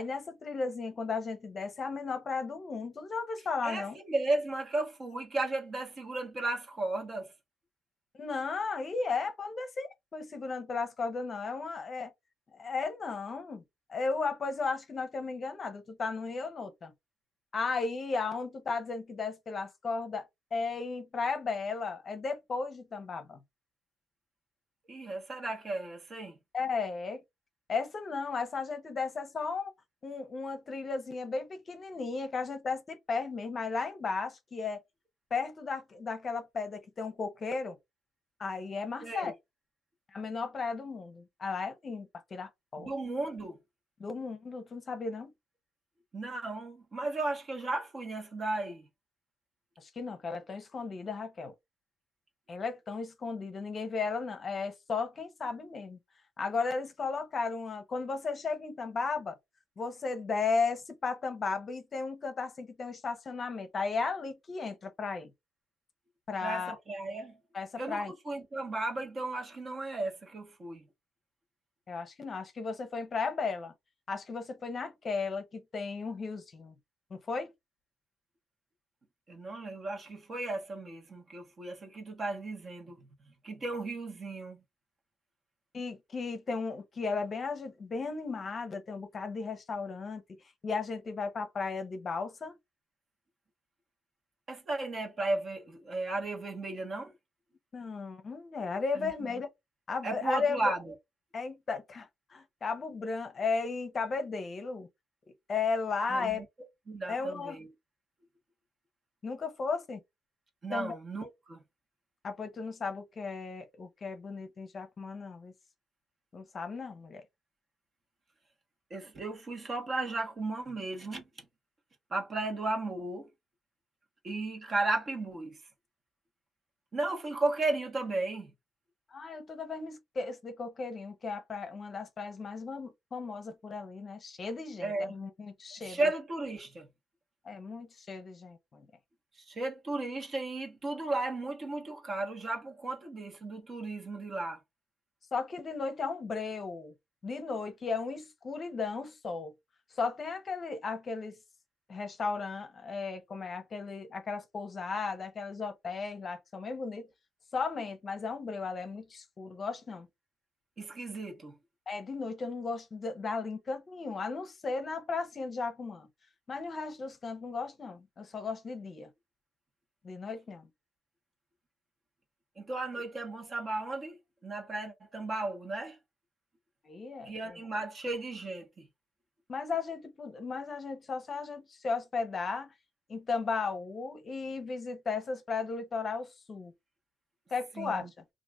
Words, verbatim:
E nessa trilhazinha, quando a gente desce, é a menor praia do mundo. Tu não já ouviu falar, é não? É assim mesmo, é que eu fui, que a gente desce segurando pelas cordas. Não, e é, pode descer segurando pelas cordas, não. É uma. É, é não. Eu, após eu acho que nós estamos enganados. Tu tá num e eu noutra. Aí, aonde tu tá dizendo que desce pelas cordas, é em Praia Bela, é depois de Tambaba. Ih, será que é essa, hein? É, essa não, essa a gente desce é só um. Um, uma trilhazinha bem pequenininha, que a gente desce de pé mesmo, mas lá embaixo, que é perto da, daquela pedra que tem um coqueiro, aí é Marcelo. É. É a menor praia do mundo. Lá é lindo, para tirar foto. Do mundo? Do mundo, tu não sabia, não? Não, mas eu acho que eu já fui nessa daí. Acho que não, que ela é tão escondida, Raquel. Ela é tão escondida, ninguém vê ela, não. É só quem sabe mesmo. Agora, eles colocaram uma... Quando você chega em Tambaba, você desce para Tambaba e tem um canto assim que tem um estacionamento. Aí é ali que entra para ir. Para essa praia. Essa eu praia. nunca fui em Tambaba, então acho que não é essa que eu fui. Eu acho que não. Acho que você foi em Praia Bela. Acho que você foi naquela que tem um riozinho. Não foi? Eu não lembro. Acho que foi essa mesmo que eu fui. Essa que tu estás dizendo. Que tem um riozinho. E que, tem um, que ela é bem, bem animada, tem um bocado de restaurante, e a gente vai para a praia de Balsa. Essa daí não é praia é Areia Vermelha, não? Não, é Areia é. Vermelha. A, é para o outro lado. É em Cabo Branco, é em Cabedelo. É lá, não, é, é uma... Nunca fosse? Não, também. Nunca. Ah, pois tu não sabe o que é, o que é bonito em Jacumã, não. Isso não sabe, não, mulher. Eu fui só para Jacumã mesmo, para a Praia do Amor e Carapibus. Não, fui em Coqueirinho também. Ah, eu toda vez me esqueço de Coqueirinho, que é a praia, uma das praias mais famosas por ali, né? Cheia de gente, é, é muito cheio. Cheio de turista. É muito cheio de gente, mulher. Cheio de turista e tudo lá é muito, muito caro, já por conta disso, do turismo de lá. Só que de noite é um breu, de noite é uma escuridão só. Só tem aquele, aqueles restaurantes, é, como é, aquele, aquelas pousadas, aqueles hotéis lá que são bem bonitos, somente, mas é um breu, ali é muito escuro, gosto não. Esquisito. É, de noite eu não gosto dali em canto nenhum, a não ser na pracinha de Jacumã. Mas no resto dos cantos não gosto, não. Eu só gosto de dia. De noite, não. Então, à noite é bom saber onde? Na praia de Tambaú, né? Aí é. Que é animado, cheio de gente. Mas a gente, mas a gente só se a gente se hospedar em Tambaú e visitar essas praias do litoral sul. O que é que tu acha?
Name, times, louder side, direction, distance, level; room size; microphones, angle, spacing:
voice 1, 0.0-4.0 8.1-12.1 12.5-13.6 13.9-16.9 17.5-23.4 26.5-27.2 27.7-29.7 30.0-34.8 35.3-37.8 38.4-39.3 40.1-42.9 44.0-45.3 49.8-51.5 52.5-56.0 56.4-59.4 59.8-65.3 66.3-66.8 67.5-68.1 71.9-73.7 74.1-76.7 77.1-77.5 85.7-90.2 90.6-92.6 97.7-99.5 99.9-100.7 101.3-104.9 105.5-106.4 107.1-107.6 109.2-110.0 110.7-110.9 112.2-115.5 116.3-117.2 129.1-136.0 137.4-138.9 145.3-146.9 147.2-149.5 149.9-151.3 151.9-157.1 157.5-160.1 161.9-166.1 166.5-169.1 170.0-170.7 176.8-177.6 179.5-182.7 183.1-186.7 187.5-188.1, left 4 dB, 40° left, 0.7 m, -35 dB
voice 2, 3.6-7.3 24.9-26.3 39.0-39.3 42.8-43.6 46.1-48.8 66.4-67.4 67.8-70.8 79.3-83.0 83.4-84.6 94.5-97.1 98.9-99.1 100.0-100.9 106.1-106.4 106.9-107.7 110.6-111.6 118.9-121.2 122.1-123.3 124.2-125.6 126.9-128.5 134.8-135.1 135.8-136.9 139.4-144.6 160.8-161.5 172.6-174.2 174.4-176.0 177.2-178.8 187.8-188.1, right 2 dB, 40° right, 1.1 m, -35 dB
3.1 x 2.5 x 2.3 m
cardioid pair, 90°, 0 cm